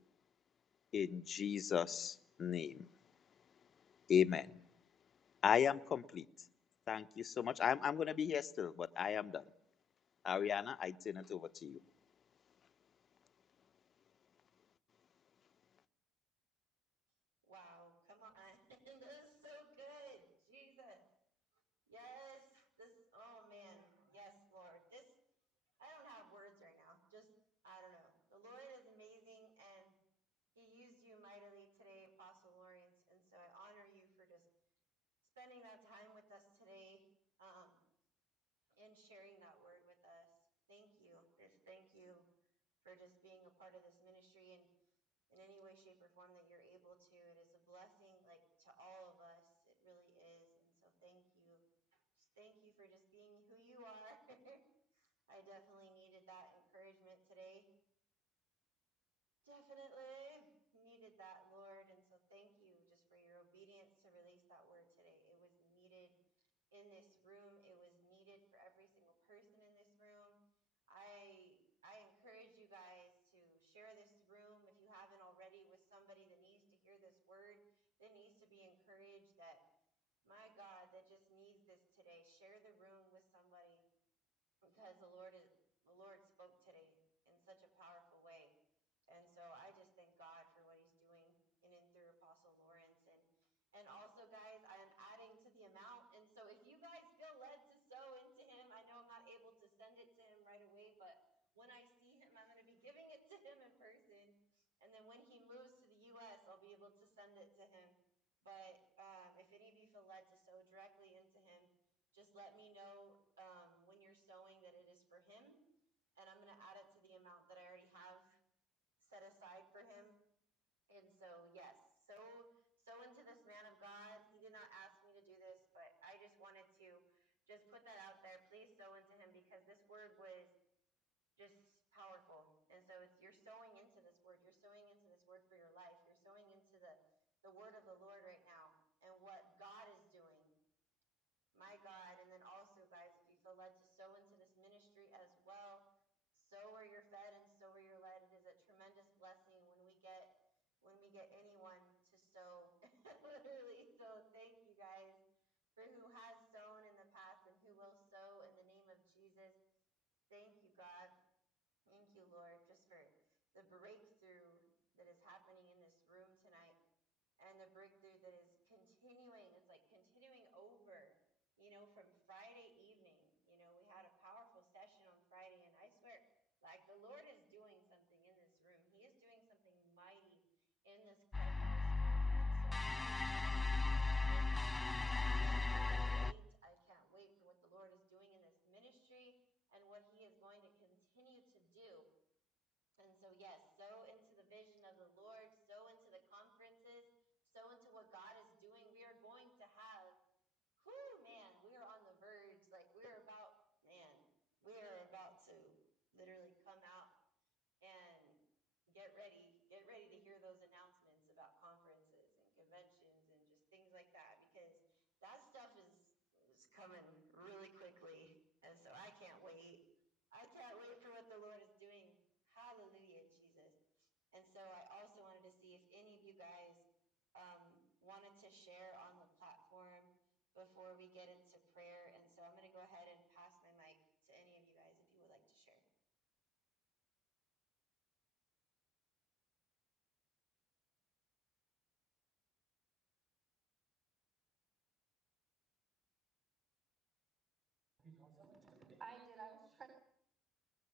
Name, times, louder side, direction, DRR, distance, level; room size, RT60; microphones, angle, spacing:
voice 1, 0.9-2.9 4.1-4.5 5.4-6.3 6.9-9.4 10.2-11.8, left 8 dB, 45° left, 12 dB, 1.1 m, -36 dB
voice 2, 17.4-21.1 21.9-25.1 25.8-27.3 27.6-29.9 30.6-34.4 35.4-37.0 37.4-37.8 38.7-40.3 40.7-42.2 42.8-44.7 45.3-51.6 51.9-54.6 54.9-57.7 59.4-66.1 66.7-70.4 70.9-79.7 80.2-83.8 84.6-85.5 85.8-87.0 87.3-88.5 89.1-91.3 91.6-93.2 93.7-101.2 101.5-107.9 108.4-111.7 112.1-115.6 116.2-118.4 119.1-120.2 120.9-122.5 122.8-130.5 131.4-137.0 137.4-138.7 139.0-140.5 141.5-145.9 146.4-150.3 150.8-155.2 155.8-159.5 160.3-161.2 161.9-163.1 163.5-164.6 164.9-166.8 167.4-171.2 171.6-176.3 176.6-180.4 180.8-184.6 185.4-189.4 189.7-192.1 193.0-197.1 197.5-200.2 200.8-204.3 204.6-205.8 206.1-207.1 207.8-208.4 208.9-216.0 216.3-218.4 218.6-219.8 220.3-222.2 222.5-223.7 224.0-226.8 227.3-230.1 230.5-234.0 234.2-235.8, right 2 dB, 90° right, 2 dB, 5.5 m, -60 dB
sound 1, 181.3-186.3, left 3 dB, 20° left, 1.1 m, -37 dB
voice 3, 248.0-249.9, right 5 dB, 45° right, 5 dB, 7.1 m, -56 dB
28.5 x 21.0 x 7.0 m, 0.68 s
hypercardioid pair, 60°, 0 cm